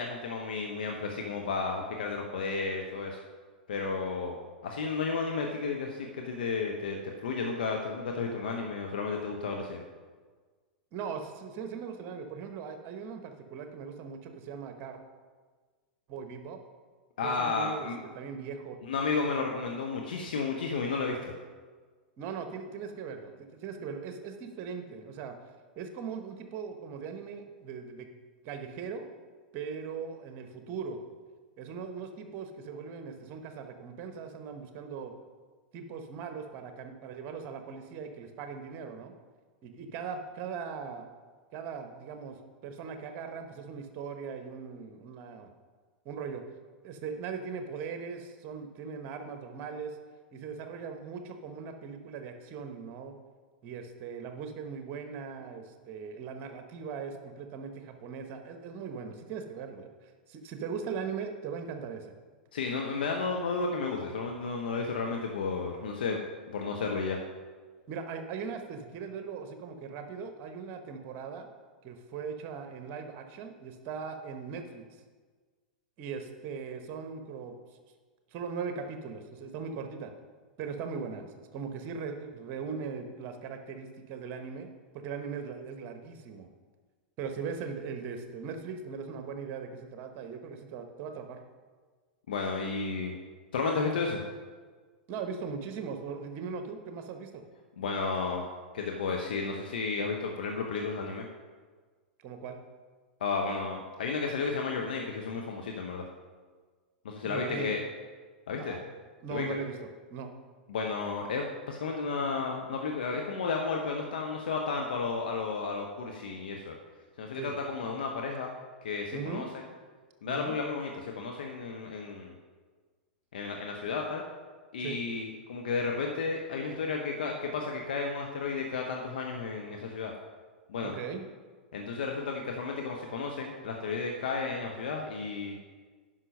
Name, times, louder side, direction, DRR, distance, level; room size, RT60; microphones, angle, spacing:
voice 1, 0.0-3.2 3.7-4.4 4.6-9.8 17.2-18.0 18.8-21.3 62.5-66.2 66.5-67.2 92.3-93.2 93.5-94.2 97.8-98.5 98.7-101.2 103.2-106.0 107.0-107.8 108.5-108.8 109.3-109.6 110.7-116.8 117.2-118.5 118.8-119.6 120.2-122.4 123.3-124.2 124.7-130.1 130.7-130.9 131.7-135.6, left 4 dB, 65° left, 1 dB, 0.9 m, -33 dB
voice 2, 10.9-15.0 16.1-16.6 17.2-17.9 18.1-18.8 22.2-25.3 25.8-28.1 28.4-29.1 29.5-31.0 31.6-35.1 35.7-39.1 39.6-41.1 41.5-42.4 42.6-45.5 46.0-46.4 46.8-50.0 50.3-53.1 53.6-62.1 67.9-71.5 71.8-74.8 76.0-77.5 78.3-80.1 80.6-84.7 84.9-86.5 87.2-91.4 95.1-97.4 102.2-102.6 107.2-107.7 108.6-108.8 109.2-109.8 110.1-110.3 117.4-117.6 119.1-119.5 120.3-120.6 124.8-125.0 130.8-131.2, right 6 dB, 40° right, 7 dB, 1.1 m, -39 dB
9.8 x 5.7 x 5.3 m, 1.5 s
figure-of-eight pair, 95°, 5 cm